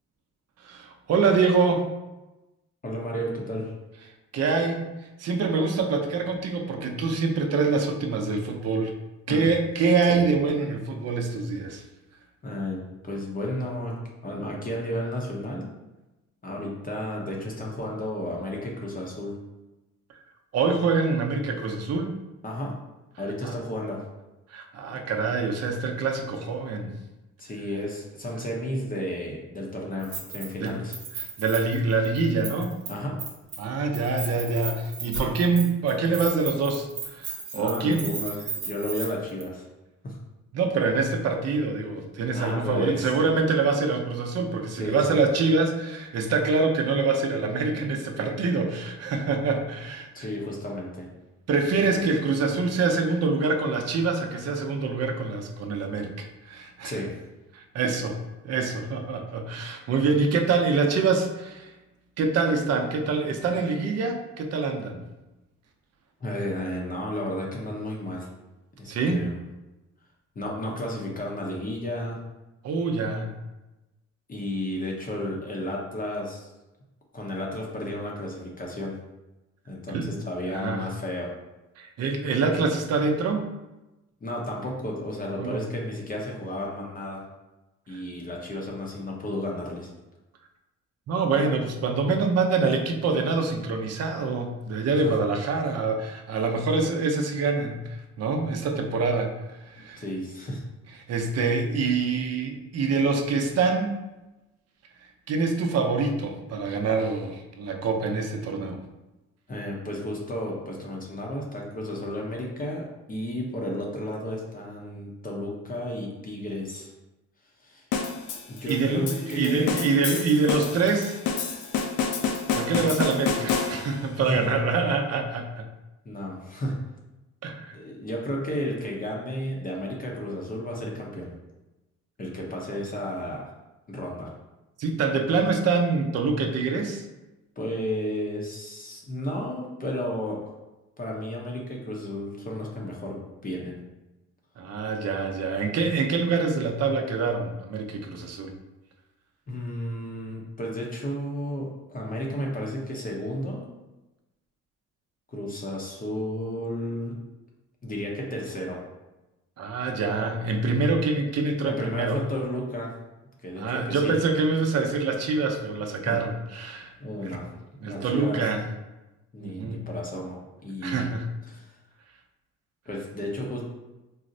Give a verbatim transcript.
Hola Diego, Hola Mario, ¿qué tal? ¿qué hay? Siempre me gusta platicar contigo porque tú siempre traes las últimas del fútbol. ¿Qué, qué hay de Sí. bueno en el fútbol estos días? Ay, pues bueno, ac- a- aquí a nivel nacional, ahorita de hecho están jugando América y Cruz Azul. Hoy juegan en América Cruz Azul. Ajá, ahorita están Ah, jugando. ah, caray, o sea, está el clásico joven Sí, es, son semis de, del torneo, de, semifinales. de la, li- la liguilla, ¿no? Ajá. Ah, ya, ya, ya. ¿Y por quién, a quién le vas de los dos? ¿O No, quién? ninguno. Yo lo vi a las Chivas. No, pero en este partido, digo, ¿tienes Ah, algún favorito? pues Seguramente le vas a ir al Cruz Azul, porque si le sí, vas a las sí, Chivas, está claro que no le vas a ir al América en este partido. sí, justamente. ¿Prefieres que el Cruz Azul sea segundo lugar con las Chivas a que sea segundo lugar con las, con el América? Sí. Eso, eso. Muy bien. ¿Y qué tal? ¿Y las Chivas, qué tal están? ¿Qué tal? ¿Están en liguilla? ¿Qué tal andan? Eh, no, la verdad que andan muy mal. ¿Sí? Este, no, no clasificaron a liguilla. Oh, ya. Y de hecho el, el Atlas, con el Atlas perdieron la clasificación, entonces El- todavía más ah, feo. ¿el, el Atlas está dentro? No, tampoco, o sea, lo peor es que Oh, ni siquiera se jugaban más nada y las Chivas aún así no pudo ganarles. no, bueno, pues cuando menos manden al equipo de nado sincronizado de allá de Guadalajara, a, a lo mejor ese, ese sí ganan, ¿no? Esta temporada. Sí, Este, y, y de los que están, ¿quién es tu favorito para ganar la copa en este torneo? Eh, pues justo, pues te mencionaba, están Cruz Azul y América y por el otro lado están Toluca y Tigres. Y Yo de, creo y de, y que de, y de los tres, ¿por qué le vas a la América? Para ganar. no. Eh, Yo creo que el que gane de América Cruz Azul va a ser campeón. El que pase esa ronda. Sí, tan de plano están Toluca y Tigres. Pues no, pero para mí América y Cruz Azul son los que mejor vienen. Ah, ya, ya. ¿En qué, en qué lugares de la tabla quedaron América y Cruz Azul? Mm, pues de hecho, América me parece que segundo, Cruz Azul diría que tercero. Ah, ya. En primero, ¿quién, quién entró en En primero fue primero? Toluca, que de hecho Ah, que yo sí. pensé que me ibas a decir las Chivas, pero la sacaron. Oh, El, no, el las Chivas Toluca. ni, ni Ujú. para asomo. Y pues de hecho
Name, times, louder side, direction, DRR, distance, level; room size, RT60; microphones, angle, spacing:
voice 1, 0.6-1.8 4.3-4.9 5.2-8.9 9.3-11.8 20.5-22.2 23.4-23.5 24.5-26.9 30.6-30.8 31.2-32.8 33.6-38.1 40.5-50.3 51.5-57.0 57.5-58.2 58.4-61.7 62.2-65.0 68.9-69.3 72.6-73.3 79.9-80.1 80.5-80.8 81.8-83.5 85.4-85.7 87.9-88.0 91.1-100.0 101.1-104.0 105.3-108.8 118.7-121.2 122.5-125.7 127.4-127.7 134.8-137.0 144.6-148.6 159.6-162.2 163.6-166.9 167.2-167.3 167.8-168.6 169.4-169.8 170.8-171.3, right 4 dB, 55° right, 3 dB, 0.6 m, -25 dB
voice 2, 2.8-3.7 9.3-9.5 10.1-10.2 12.4-13.9 14.2-15.7 16.4-19.4 22.4-22.7 23.2-24.0 27.4-30.9 32.9-33.2 37.5-38.3 38.6-39.7 40.0-40.2 42.3-43.1 44.7-45.2 50.1-51.1 51.9-52.0 56.8-57.1 66.2-68.3 68.8-69.4 70.4-72.2 74.3-76.5 77.1-79.0 79.7-81.3 84.2-87.2 87.9-89.9 95.0-95.1 100.0-100.6 109.5-116.9 117.6-117.8 118.5-119.8 124.2-124.4 126.0-126.8 127.7-131.3 132.2-133.5 133.9-134.3 137.6-140.4 141.0-143.8 149.5-153.7 155.3-157.2 157.8-158.8 161.6-162.9 163.4-164.1 166.1-166.2 167.0-167.5 167.8-168.5 169.3-171.2 171.5-171.7 172.9-173.6, left 1 dB, 30° left, -1 dB, 0.6 m, -32 dB
Keys jangling, 30.0-30.7 30.9-32.9 33.2-33.6 33.9-39.1 39.4-39.5, right 5 dB, 80° right, 0.9 m, -34 dB
sound 1, 117.9-124.1, left 5 dB, 80° left, 0.5 m, -29 dB
3.9 x 2.0 x 2.6 m, 1.0 s
cardioid pair, 90°, 30 cm